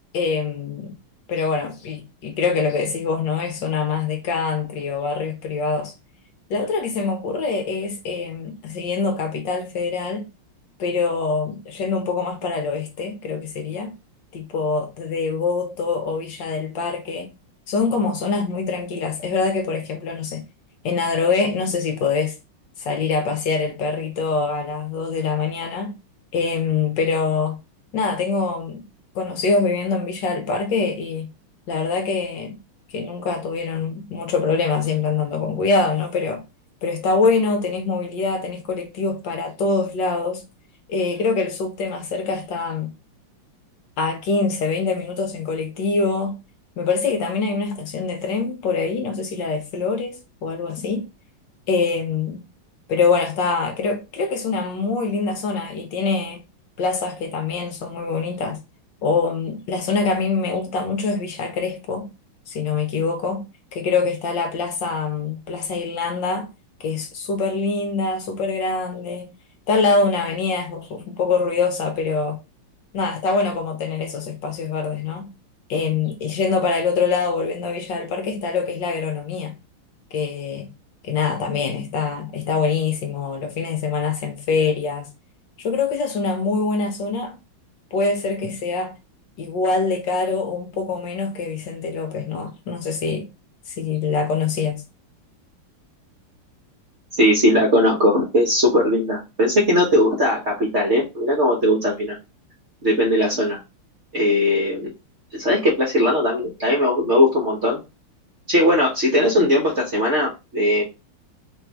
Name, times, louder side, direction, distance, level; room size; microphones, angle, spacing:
voice 1, 0.1-0.9 1.3-5.9 6.5-10.3 10.8-13.9 14.3-17.3 17.7-20.4 20.8-22.4 22.8-25.9 26.3-27.6 27.9-28.8 29.1-31.3 31.7-32.6 32.9-36.4 36.8-40.4 40.9-42.9 44.0-46.4 46.8-51.1 51.7-52.4 52.9-56.4 56.8-58.6 59.0-62.1 62.5-63.4 63.7-66.5 66.8-69.3 69.7-72.4 72.9-75.3 75.7-79.6 80.1-80.7 81.0-85.1 85.6-87.4 87.9-88.9 89.4-93.3 93.7-94.8, left 4 dB, 70° left, 1.2 m, -24 dB
voice 2, 97.1-102.2 102.8-103.6 104.1-104.9 105.3-107.8 108.5-110.8, left 1 dB, 50° right, 0.9 m, -19 dB
3.3 x 2.6 x 4.5 m
omnidirectional pair, 2.3 m